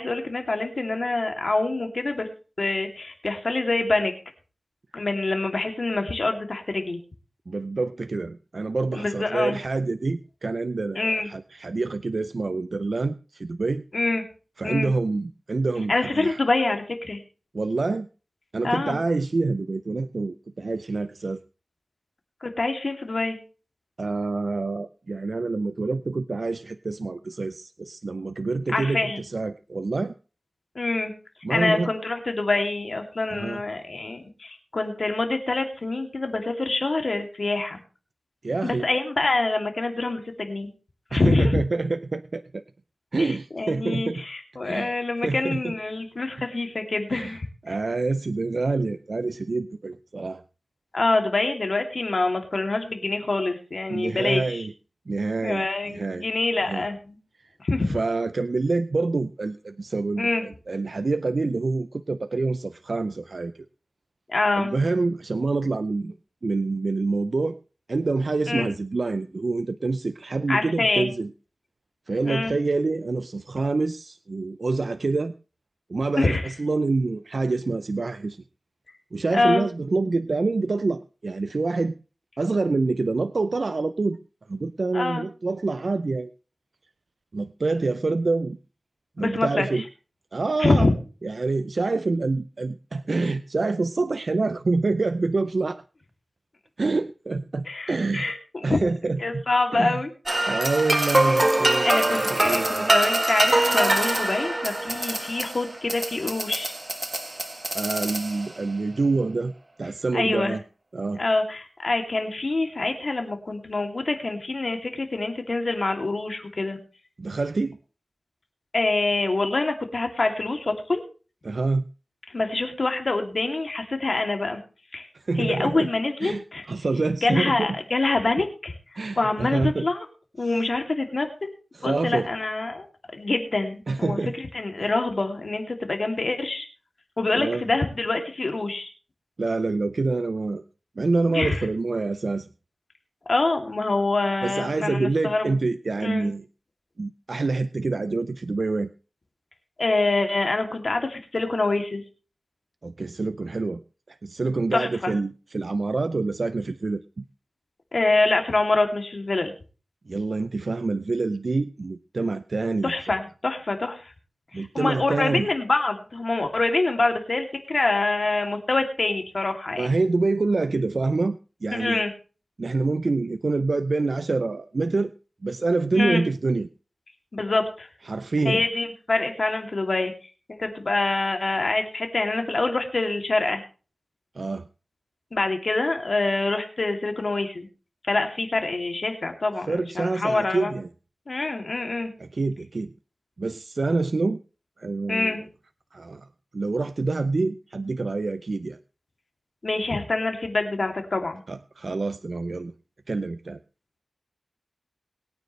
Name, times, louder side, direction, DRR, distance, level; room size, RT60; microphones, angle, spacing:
voice 1, 0.0-2.3 2.6-4.1 4.9-7.0 8.9-9.6 10.9-11.3 13.9-14.2 14.6-14.9 15.9-17.2 18.6-19.0 22.4-23.4 28.7-29.2 30.7-31.1 31.5-37.8 38.6-40.7 41.1-41.6 43.2-47.8 50.9-54.7 55.4-57.2 57.6-58.0 60.2-60.4 64.3-64.7 68.5-68.7 70.5-71.1 72.2-72.6 76.2-76.5 79.3-79.7 84.9-85.3 89.2-89.8 90.6-90.9 97.7-98.4 98.7-98.9 99.2-100.1 101.8-106.7 110.1-110.6 111.2-116.8 118.7-121.0 122.3-124.6 124.9-125.1 125.4-126.6 127.2-130.1 130.4-131.5 131.8-132.9 133.1-136.7 137.2-138.9 141.3-141.7 143.3-145.6 146.0-146.3 149.8-152.0 154.7-155.1 157.9-159.5 162.8-164.1 164.5-169.9 171.7-172.1 175.9-176.2 177.3-177.9 178.4-180.1 180.5-183.6 185.3-187.7 188.0-190.7 191.3-192.1 195.1-195.4 199.6-201.4, left 2 dB, 65° left, 4 dB, 2.7 m, -25 dB
voice 2, 7.5-13.8 14.6-16.4 17.5-18.1 18.5-21.4 24.0-30.1 31.4-31.9 33.3-33.6 38.4-38.9 41.1-42.6 43.1-44.2 44.6-44.9 45.2-45.8 47.1-47.4 47.6-50.4 53.9-54.7 55.1-56.2 56.7-56.8 57.4-57.5 57.9-63.5 64.6-66.1 66.4-67.6 67.9-71.3 72.1-75.3 75.9-78.4 79.1-81.9 82.4-84.2 84.5-86.3 87.3-88.6 89.2-89.8 90.3-90.9 91.2-95.8 96.8-98.3 98.6-99.4 99.7-100.0 100.5-102.9 107.7-109.5 109.8-110.6 110.9-111.2 117.2-117.8 121.4-121.9 125.1-125.9 126.2-127.7 129.0-129.9 131.7-132.3 133.9-134.3 137.4-137.7 139.4-140.6 141.0-142.5 144.4-146.4 147.0-148.9 152.8-153.8 154.1-157.2 160.1-162.9 164.5-165.5 169.7-172.0 172.6-175.1 175.4-176.7 178.1-178.6 184.4-184.7 189.7-190.9 192.2-192.9 193.4-194.4 194.8-195.4 195.9-196.2 196.5-198.8 201.5-202.7 203.1-203.6, right 3 dB, 75° right, 12 dB, 0.5 m, -26 dB
sound 1, 100.3-108.6, right 1 dB, 35° right, 1.8 m, -24 dB
21.5 x 9.3 x 3.3 m, 0.35 s
wide cardioid pair, 75°, 0 cm